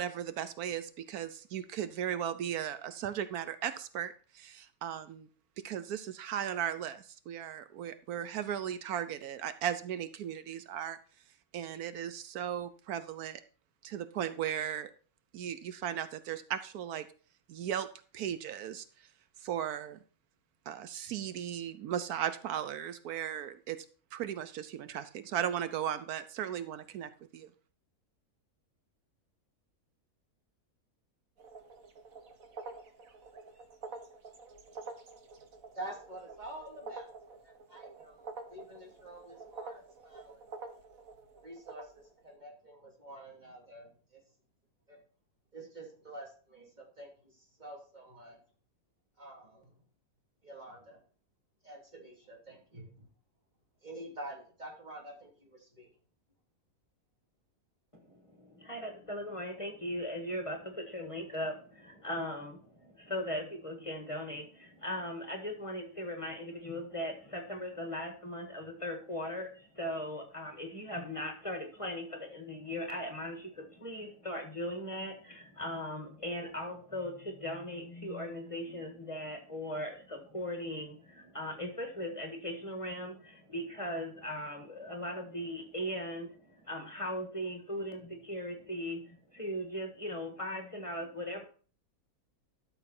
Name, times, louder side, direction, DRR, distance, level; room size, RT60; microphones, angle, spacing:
voice 1, 0.0-5.3 5.6-11.0 11.5-13.4 13.8-14.9 15.3-17.1 17.5-17.9 18.1-18.8 19.4-20.0 20.7-23.8 24.1-27.5, right 9 dB, 80° right, 13 dB, 1.2 m, -36 dB
sound 1, 31.4-42.3, right 3 dB, 65° right, 1.6 m, -48 dB
voice 2, 35.7-37.1 37.4-40.4 41.4-44.2 44.9-45.0 45.5-48.4 49.2-49.8 50.4-51.0 51.6-53.1 53.8-55.9, right 1 dB, 30° right, -1 dB, 3.1 m, -48 dB
voice 3, 57.9-91.4, left 1 dB, 20° left, 3 dB, 1.8 m, -39 dB
12.5 x 6.3 x 4.3 m, 0.40 s
omnidirectional pair, 1.6 m